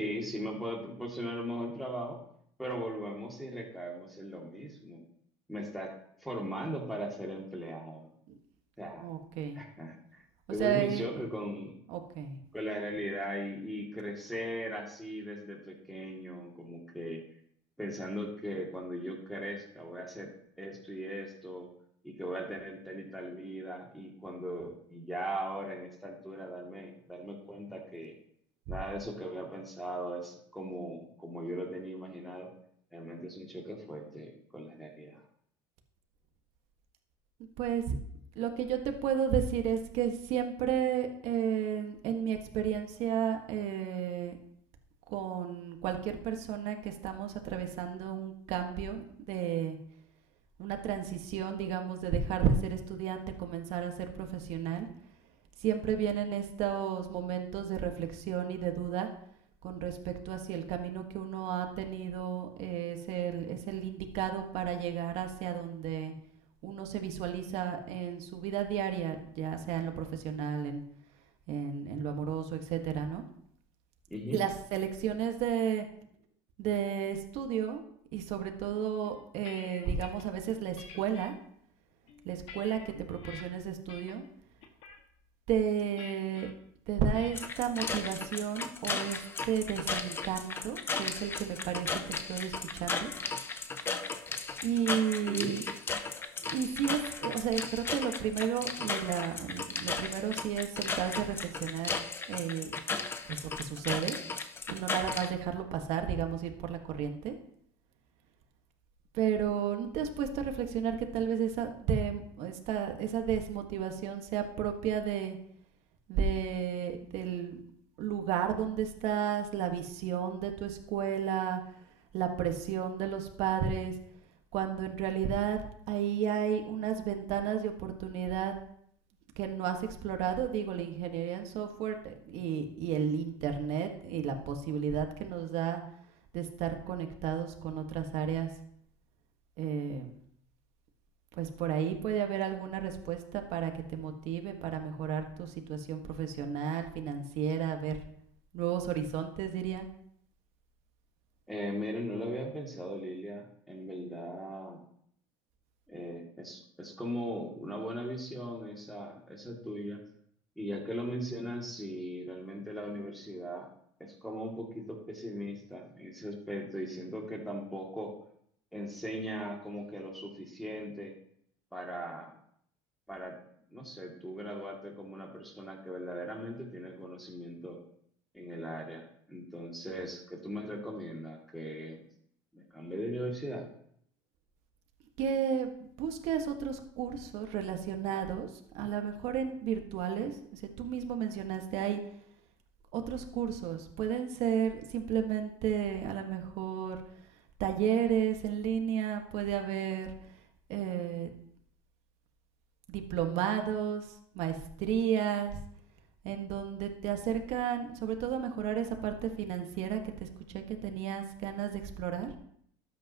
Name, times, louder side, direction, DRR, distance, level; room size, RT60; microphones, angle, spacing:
voice 1, 0.0-2.2 2.6-5.0 5.5-5.9 6.2-8.1 8.8-9.1 9.5-10.2 10.5-11.7 12.5-17.2 17.8-20.3 20.6-21.7 22.0-28.2 28.7-32.5 32.9-35.2 74.1-74.4 95.2-95.6 151.5-154.8 155.9-160.0 160.6-163.7 164.0-168.1 168.7-171.1 171.7-172.3 173.1-173.3 173.7-177.8 178.3-182.0 182.5-183.7, equal, ahead, -3 dB, 2.4 m, -39 dB
voice 2, 9.0-9.6 10.5-11.3 11.9-12.4 37.6-37.9 38.3-44.4 45.1-49.8 50.6-54.9 55.6-59.1 59.6-66.1 66.6-70.8 71.5-73.2 74.3-75.8 76.6-77.8 78.1-81.3 82.2-84.2 85.5-86.5 86.9-93.1 94.6-95.6 96.4-101.9 102.3-102.7 103.6-104.2 104.7-107.3 109.1-115.4 116.1-117.6 118.0-121.6 122.1-123.9 124.5-128.5 129.4-135.8 136.3-138.5 139.6-140.1 141.4-148.0 148.5-149.9 185.2-185.7 186.0-188.5 188.7-192.0 192.9-197.0 197.6-200.1 200.7-201.3 202.9-204.1 204.3-205.6 206.2-212.3, right 8 dB, 65° right, 5 dB, 1.6 m, -33 dB
sound 1, 79.0-80.3 80.8-81.3 81.9-83.4 83.9-84.3 84.6-85.0 86.0-86.5 87.1-87.5, left 6 dB, 60° left, 1.8 m, -49 dB
sound 2, 87.3-105.3, left 4 dB, 20° left, 0.8 m, -36 dB
13.0 x 8.5 x 3.0 m, 0.65 s
supercardioid pair, 115°, 11 cm